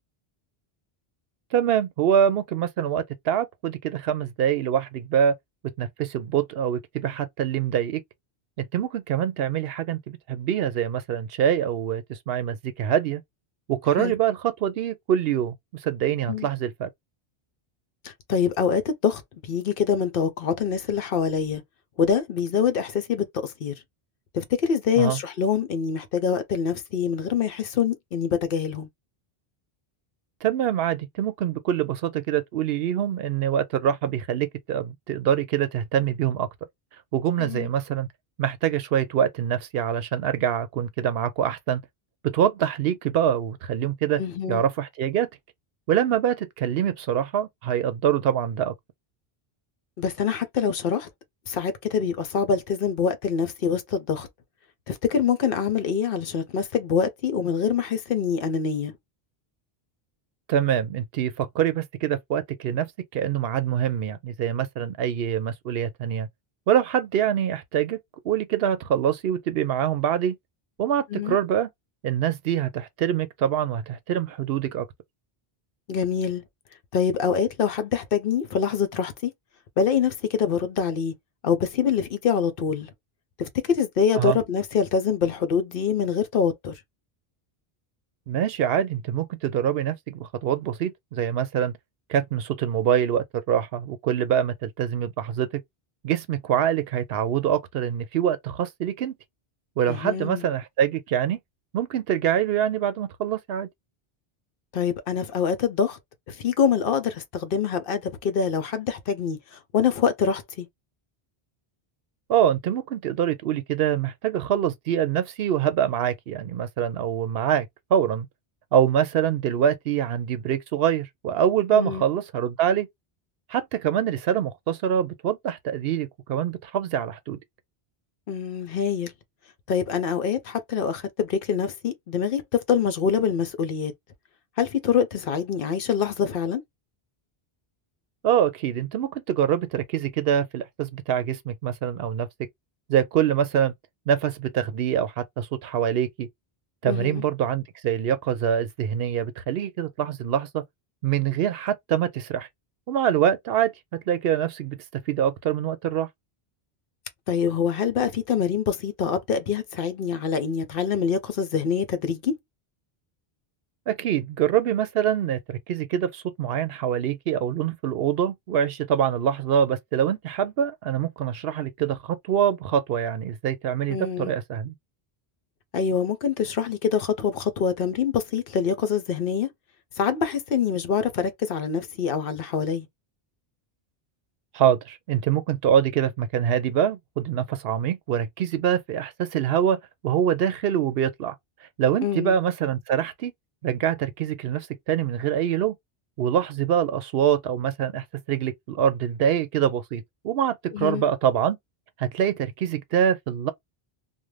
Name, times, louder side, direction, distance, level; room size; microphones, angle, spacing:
voice 1, 1.5-5.3 5.6-8.0 8.6-13.2 13.7-16.9 25.0-25.2 30.4-36.5 37.1-38.1 38.4-41.8 42.2-44.2 44.5-45.3 45.9-48.7 60.5-66.3 66.7-68.0 68.2-70.4 70.8-71.7 72.0-74.9 84.2-84.4 88.3-91.7 92.1-95.6 96.0-99.1 99.8-101.4 101.7-103.7 112.3-118.3 118.7-122.9 123.5-127.4 138.2-142.3 142.9-143.7 144.1-146.3 146.8-150.6 151.0-152.5 152.9-154.8 155.1-156.1 163.9-174.7 184.5-191.3 191.8-193.3 193.6-195.7 196.2-201.6 202.0-203.5, right 9 dB, 75° right, 0.8 m, -24 dB
voice 2, 18.0-21.6 22.0-23.7 24.3-28.9 37.4-37.7 44.2-44.6 50.0-51.1 51.5-54.3 54.9-58.9 71.1-71.4 75.9-76.4 76.9-79.3 79.8-81.1 81.4-82.9 83.4-86.7 99.9-100.4 104.7-106.0 106.3-110.7 121.7-122.0 128.3-129.1 129.7-133.9 134.6-136.6 146.8-147.2 157.3-162.3 173.9-174.3 175.7-179.5 180.0-182.9 192.0-192.3 200.7-201.0, left 7 dB, 65° left, 0.8 m, -25 dB
2.4 x 2.2 x 3.1 m
omnidirectional pair, 1.0 m